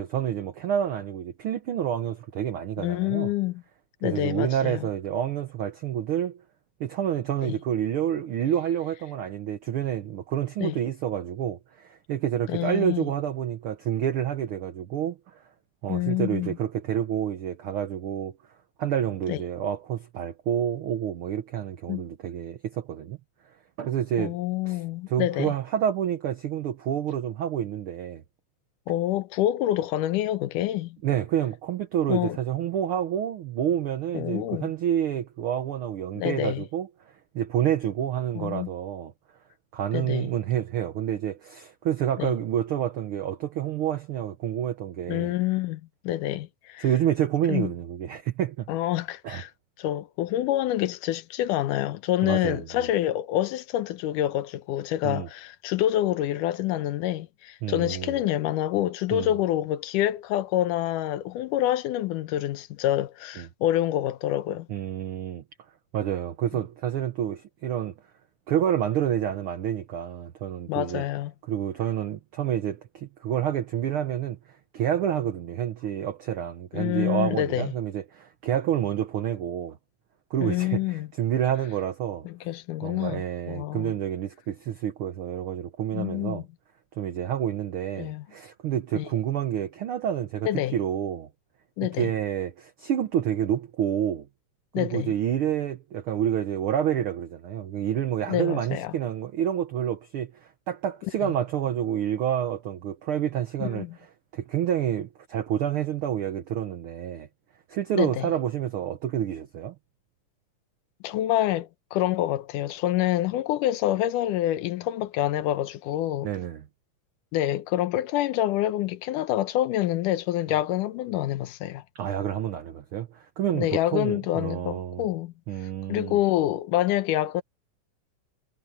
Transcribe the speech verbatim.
저는 이제 뭐 캐나다는 아니고 이제 필리핀으로 어학연수를 되게 많이 가잖아요. 음, 그래서 이제 네네, 우리나라에서 맞아요. 이제 어학연수 갈 친구들, 이 처음에 저는 이제 네, 그걸 일로, 일로 하려고 했던 건 아닌데, 주변에 뭐 그런 친구들이 네, 있어가지고, 이렇게 저렇게 알려주고 음, 하다 보니까 중계를 하게 돼가지고, 어, 실제로 이제 음, 그렇게 데리고 이제 가가지고, 한 달 정도 네, 이제 어학 코스 밟고 오고 뭐 이렇게 하는 음, 경우들도 되게 있었거든요. 그래서 이제 오, 저 그거 네네. 하다 보니까 지금도 부업으로 좀 하고 있는데, 어, 부업으로도 가능해요, 그게. 네, 그냥 컴퓨터로 이제 어, 사실 홍보하고 모으면은 이제 그 오, 현지의 그 어학원하고 네네. 연계해가지고 이제 보내주고 하는 어, 거라서 네네. 가능은 해- 해요. 근데 이제 그래서 제가 아까 네. 뭐 여쭤봤던 게 어떻게 홍보하시냐고 궁금했던 게 음, 네네. 저 요즘에 제 근, 고민이거든요, 그게. 아, 저 홍보하는 게 진짜 쉽지가 않아요. 저는 맞아요. 네. 사실 어시스턴트 쪽이어가지고 제가 음, 주도적으로 일을 하진 않는데 저는 음, 시키는 일만 하고 음, 주도적으로 뭐 기획하거나 홍보를 하시는 분들은 진짜 음. 어려운 것 같더라고요. 음, 맞아요. 그래서 사실은 또 시- 이런 결과를 만들어내지 않으면 안 되니까 저는 또 이제 맞아요. 그리고 저는 처음에 이제 특히 그걸 하게 준비를 하면은 계약을 하거든요. 현지 업체랑 그 현지 음, 어학원이랑 네네. 그럼 이제 계약금을 먼저 보내고 그리고 이제 음, 준비를 하는 거라서 그렇게 뭔가 하시는구나. 예, 와, 금전적인 리스크도 있을 수 있고 해서 여러 가지로 고민하면서 음, 좀 이제 하고 있는데 그래요. 근데 제가 네. 궁금한 게 캐나다는 제가 네네. 듣기로 네네. 이게 시급도 되게 높고 그리고 이제 네네. 일에 약간 우리가 이제 워라밸이라 그러잖아요. 그 일을 뭐 네, 야근을 많이 맞아요. 시키는 거 이런 것도 별로 없이 딱딱 시간 네. 맞춰가지고 일과 어떤 그 프라이빗한 시간을 음, 되게 굉장히 잘 보장해 준다고 이야기를 들었는데 실제로 네네. 살아보시면서 어떻게 느끼셨어요? 정말 그런 것 같아요. 저는 한국에서 회사를 인턴밖에 안 해봐가지고, 네네. 네, 그런 풀타임 잡을 해본 게 캐나다가 처음이었는데, 저는 야근 한 번도 안 해봤어요. 아, 야근을 한 번도 안 해봤어요? 그러면 네, 보통 야근도 안 어, 해봤고, 음, 그리고 만약에 야근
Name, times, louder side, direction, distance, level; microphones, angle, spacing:
voice 1, 0.0-3.3 4.0-6.4 6.8-15.4 15.8-18.3 18.8-23.2 23.8-24.4 24.6-28.2 31.0-36.9 37.3-39.1 39.7-45.3 46.8-48.7 49.2-49.4 52.2-52.8 55.0-55.3 57.6-58.1 59.1-59.3 63.4-63.5 64.7-65.4 65.9-67.9 68.5-71.1 71.5-79.8 80.3-82.3 82.8-86.4 86.9-91.3 91.9-94.3 94.8-103.9 104.3-107.3 107.7-109.7 116.2-116.6 121.9-125.0 125.5-126.2, right 10 dB, 85° right, 1.2 m, -28 dB
voice 2, 2.8-3.6 4.0-4.9 7.4-7.6 10.6-10.8 12.5-13.1 15.9-16.6 19.3-19.4 21.9-22.0 24.2-25.5 28.9-31.0 32.1-32.4 34.1-34.7 36.2-36.6 38.4-38.7 39.9-40.3 42.2-42.3 45.1-46.8 47.5-47.7 48.7-49.5 49.8-64.7 70.7-71.3 76.7-77.7 80.4-81.1 82.3-83.9 85.9-86.4 88.0-88.3 89.0-89.1 90.5-90.7 91.8-92.1 94.7-95.1 98.3-98.9 101.2-101.3 103.6-103.9 107.9-108.3 111.0-116.3 117.3-121.8 123.5-125.3 125.9-127.4, left 13 dB, 85° left, 2.4 m, -27 dB
omnidirectional pair, 3.6 m